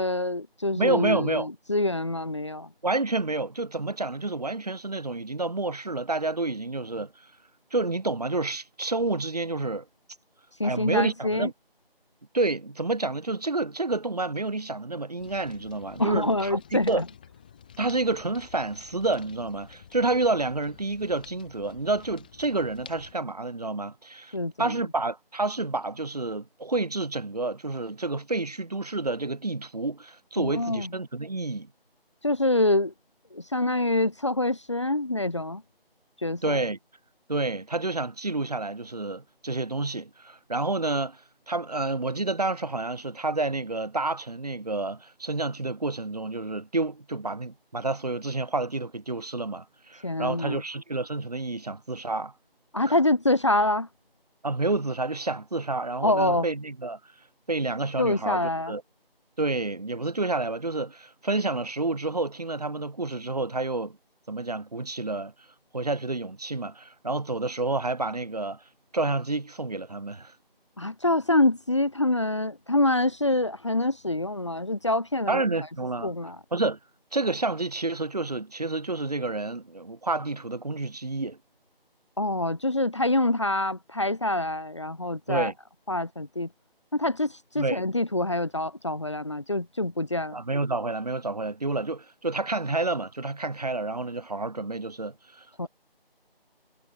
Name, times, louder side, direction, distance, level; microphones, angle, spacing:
voice 1, 0.0-2.7 10.6-11.5 16.0-17.0 24.3-24.7 30.4-30.9 32.2-32.9 33.3-35.6 36.2-36.6 50.0-50.6 52.7-53.9 56.0-56.5 58.0-58.7 70.8-75.4 76.0-76.4 82.2-85.5 85.9-86.5 86.9-90.4 95.6-95.7, left 2 dB, 30° left, 1.6 m, -26 dB
voice 2, 0.8-1.5 2.8-7.3 7.7-9.9 10.6-11.5 12.3-17.0 17.8-31.7 36.4-36.8 37.3-52.3 52.9-53.0 54.4-57.0 57.5-58.8 59.4-64.0 64.3-65.3 65.7-68.6 68.9-70.3 75.3-76.1 76.5-76.8 77.1-81.4 85.3-85.5 87.6-87.8 90.3-95.7, right 2 dB, 40° right, 5.2 m, -29 dB
sound 1, 15.2-23.1, left 8 dB, 10° left, 3.8 m, -51 dB
figure-of-eight pair, 175°, 30 cm